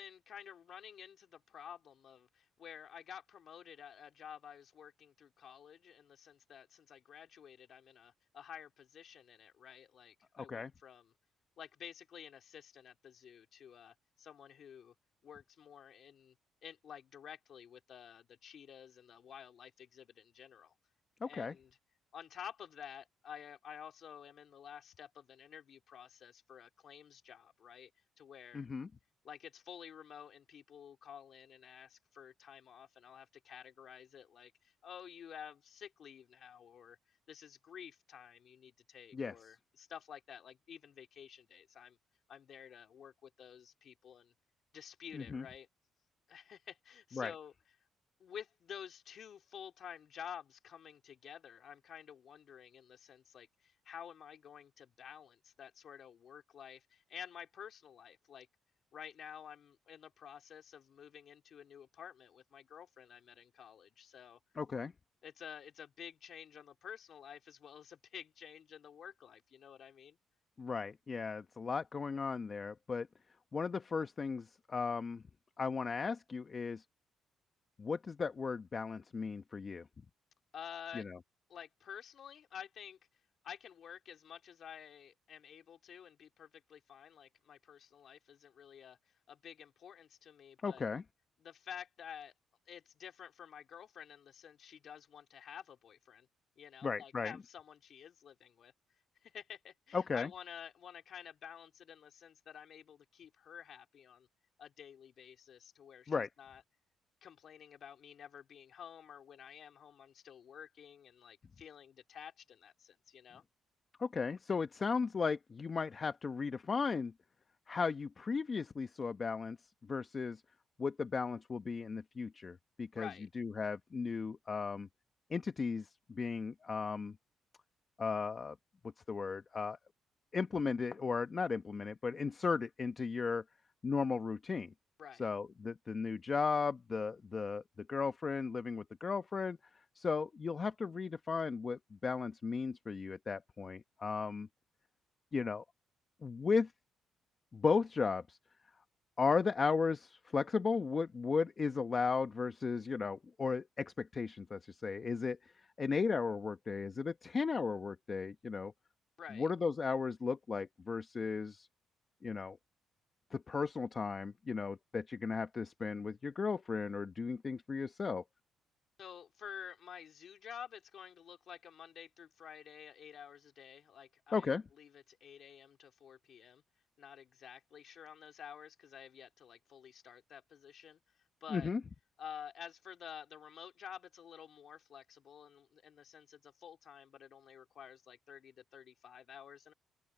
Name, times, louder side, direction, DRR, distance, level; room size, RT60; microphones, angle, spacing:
voice 1, 0.0-11.1 11.6-14.9 15.2-16.3 16.6-20.7 21.3-21.8 22.1-27.9 28.2-28.7 29.2-37.0 37.3-42.0 42.3-44.3 44.7-45.7 46.3-47.5 48.2-58.5 58.9-64.4 65.2-70.2 80.5-81.1 81.5-83.0 83.4-89.0 89.3-90.8 91.4-92.3 92.7-96.3 96.6-98.7 99.2-104.3 104.6-106.6 107.2-113.4 123.0-123.3 135.0-135.3 159.2-159.5 169.0-176.6 177.0-181.0 181.4-181.7 182.2-189.7, left 8 dB, 60° left, 3.9 m, -51 dB
voice 2, 10.4-10.7 21.2-21.5 28.5-28.9 39.1-39.3 45.1-45.4 47.2-47.3 64.6-64.9 70.6-73.1 73.5-75.2 75.6-76.8 77.8-79.8 80.9-81.2 90.6-91.0 96.8-97.3 99.9-100.3 106.1-106.3 114.0-117.1 117.7-119.6 119.9-120.4 120.8-123.1 123.3-124.9 125.3-127.1 128.0-128.6 129.1-129.8 130.3-133.4 133.8-134.7 135.2-139.6 139.9-144.5 145.3-145.6 146.2-146.7 147.5-148.4 149.2-155.5 155.8-158.7 159.3-161.7 162.2-162.6 163.3-168.2 174.3-174.6 181.5-181.8, left 5 dB, 40° left, 1.2 m, -35 dB
open air
cardioid pair, 90°, 0 cm